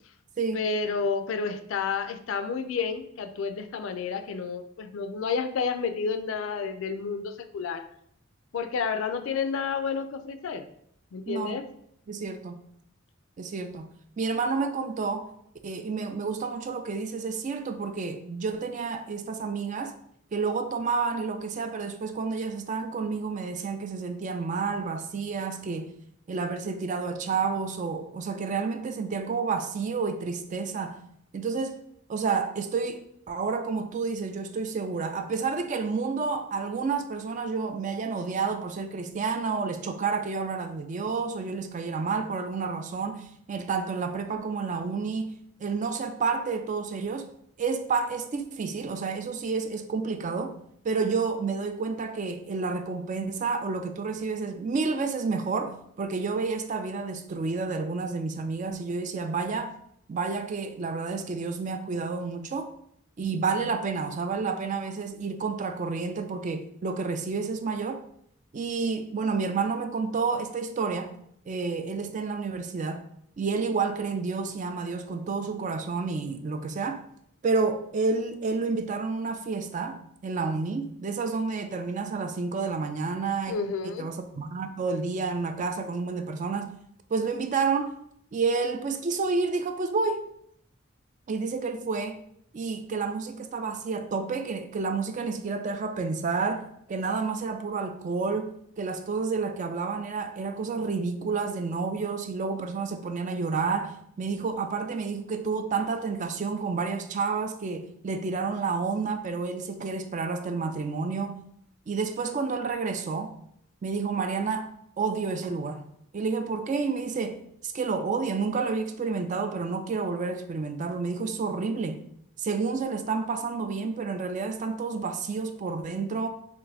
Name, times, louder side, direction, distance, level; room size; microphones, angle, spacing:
voice 1, 0.5-7.8 8.5-10.7 11.1-11.7 83.5-84.1, left 5 dB, 75° left, 0.4 m, -30 dB
voice 2, 11.3-11.6 12.1-12.6 13.4-15.3 15.6-19.9 20.3-25.9 26.3-31.0 31.3-31.8 32.1-47.3 47.6-50.5 50.8-59.7 60.1-62.7 63.2-68.0 68.5-71.1 71.5-73.1 73.4-77.0 77.4-83.5 83.8-86.7 87.1-88.0 88.3-90.3 91.3-92.2 92.5-111.4 111.9-113.4 113.8-114.7 115.0-115.9 116.1-122.0 122.4-126.3, right 4 dB, 40° right, 0.3 m, -30 dB
3.6 x 3.0 x 3.3 m
head